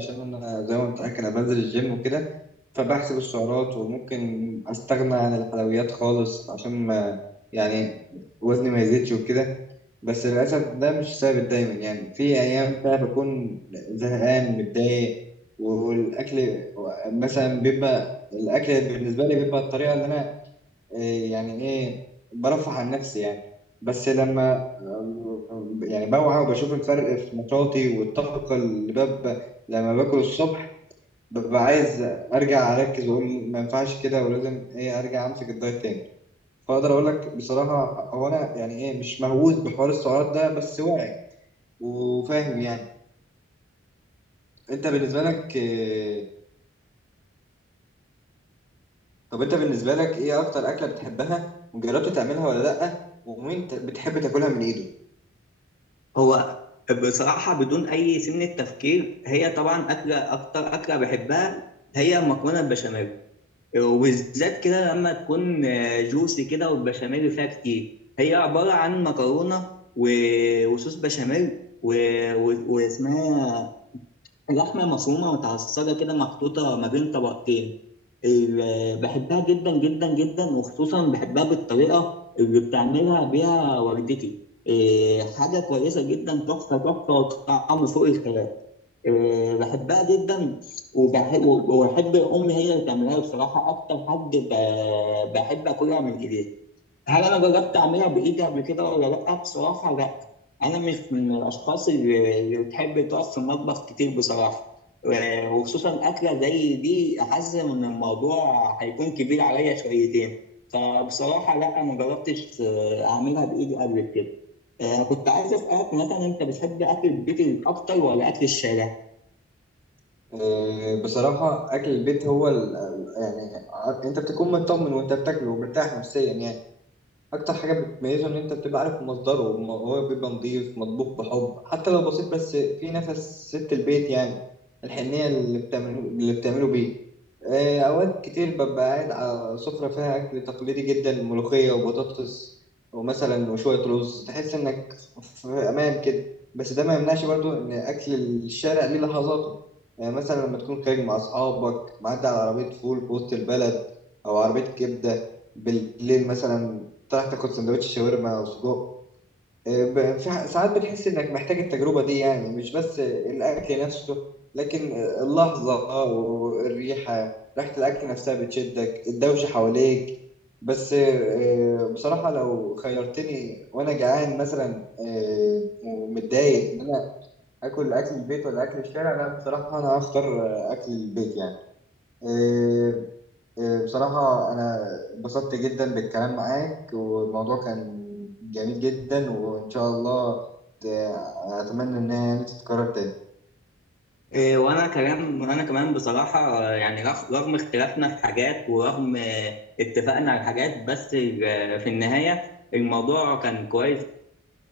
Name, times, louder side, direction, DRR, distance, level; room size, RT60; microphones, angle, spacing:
voice 1, 0.0-2.2 2.7-7.1 7.5-9.5 10.0-15.1 15.6-18.1 18.3-20.2 20.9-21.9 22.3-23.4 23.8-29.3 29.7-30.7 31.3-36.0 36.7-41.1 41.8-42.8 44.7-46.2 49.3-51.4 51.7-52.9 53.3-54.9 120.3-126.5 127.3-134.4 134.8-136.9 137.4-142.5 142.9-144.7 145.4-146.2 146.5-149.4 150.0-151.7 152.0-153.8 154.2-155.2 155.6-156.8 157.1-158.8 159.6-164.2 164.5-167.3 167.6-170.0 170.6-177.0 177.6-181.5 182.2-183.0 183.6-190.3 190.8-193.1, right 1 dB, 10° right, -1 dB, 1.2 m, -24 dB
voice 2, 56.1-56.5 56.9-61.6 61.9-63.1 63.7-67.8 68.2-69.7 70.0-71.5 71.8-73.7 74.5-77.7 78.2-82.1 82.4-84.3 84.7-88.5 89.0-90.5 90.9-96.5 97.1-100.1 100.6-104.6 105.0-110.3 110.7-114.3 114.8-118.9 194.3-199.5 199.8-202.4 202.7-204.0, left 2 dB, 45° left, 8 dB, 0.7 m, -22 dB
11.5 x 5.6 x 6.3 m, 0.72 s
head